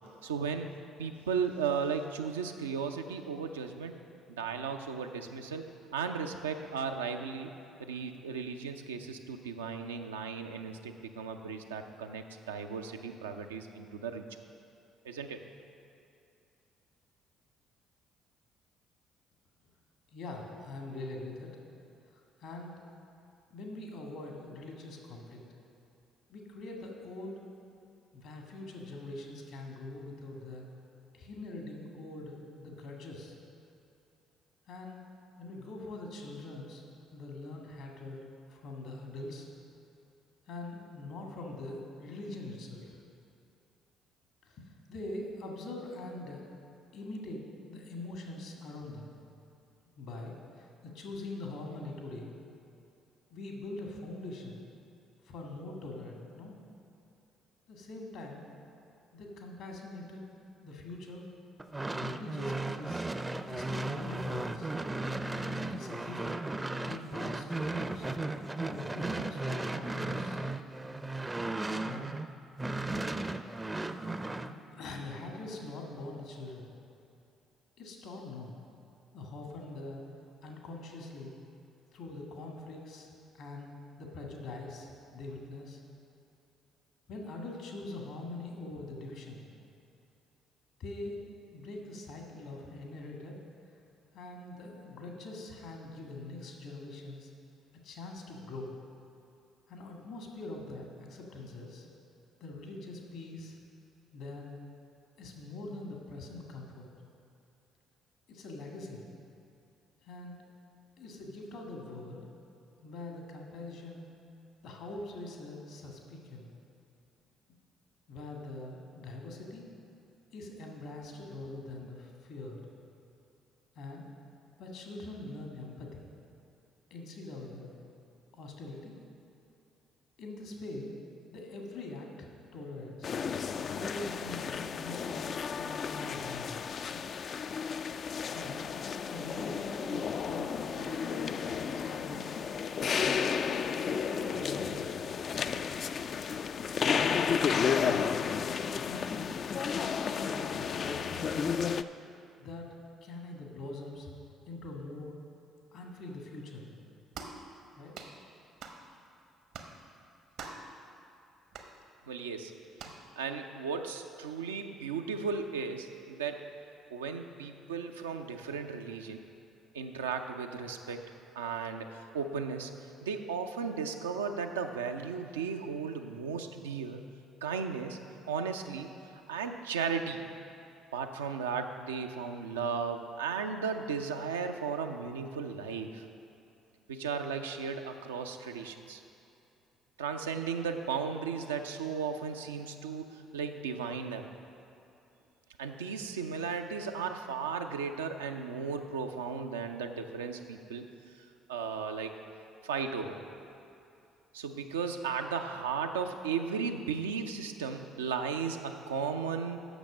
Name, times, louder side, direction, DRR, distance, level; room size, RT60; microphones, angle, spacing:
voice 1, 0.2-0.7 1.0-3.9 4.3-5.6 5.9-7.5 7.8-14.2 15.0-15.4 162.1-162.5 163.2-166.4 166.9-169.2 169.7-171.0 171.3-172.7 173.0-177.0 177.4-178.0 178.3-178.9 179.3-180.2 180.9-186.0 186.9-189.0 190.0-194.3 195.6-200.9 201.2-202.2 202.6-203.2 204.3-209.6, right 6 dB, 85° right, 5 dB, 0.4 m, -35 dB
voice 2, 20.1-21.5 22.1-22.8 23.5-25.4 26.3-27.4 28.1-30.7 31.1-33.3 34.7-35.0 35.4-36.8 37.1-38.2 38.5-39.5 40.5-43.0 44.4-46.4 46.9-49.1 49.9-52.3 53.3-54.6 55.2-56.6 57.7-58.4 59.1-60.2 60.6-61.2 61.9-63.1 63.5-64.7 65.7-66.3 66.8-68.1 68.6-70.5 71.8-72.2 72.9-73.1 74.4-76.6 77.8-78.5 79.1-80.0 80.4-81.3 81.9-83.1 83.3-83.7 84.0-85.8 87.1-89.4 90.8-91.2 91.5-93.4 94.1-97.3 97.8-98.7 99.7-101.9 102.4-103.6 104.1-104.6 105.2-106.8 108.3-109.0 110.0-110.4 111.0-112.2 112.8-114.1 114.6-116.5 118.1-119.7 120.3-122.6 123.7-124.0 124.6-126.0 126.9-127.7 128.3-129.0 130.2-130.9 131.3-133.1 133.5-136.6 136.9-137.1 138.3-138.6 139.1-142.3 142.9-143.4 143.8-145.0 147.8-148.1 148.6-149.3 149.8-151.6 152.4-152.7 153.0-154.1 154.5-155.1 155.7-156.7 157.8-158.0, left 2 dB, 70° left, 1 dB, 1.7 m, -43 dB
sound 1, 61.6-72.3 72.6-74.5, right 2 dB, 20° right, 0.5 m, -35 dB
sound 2, 133.0-151.8, left 6 dB, 50° left, 0.3 m, -32 dB
sound 3, 157.1-157.4 157.9-158.2 158.6-158.8 159.5-159.8 160.4-160.7 161.5-161.7 162.8-163.0, right 4 dB, 65° right, 0.8 m, -44 dB
8.0 x 6.5 x 6.1 m, 2.7 s
hypercardioid pair, 50°, 0 cm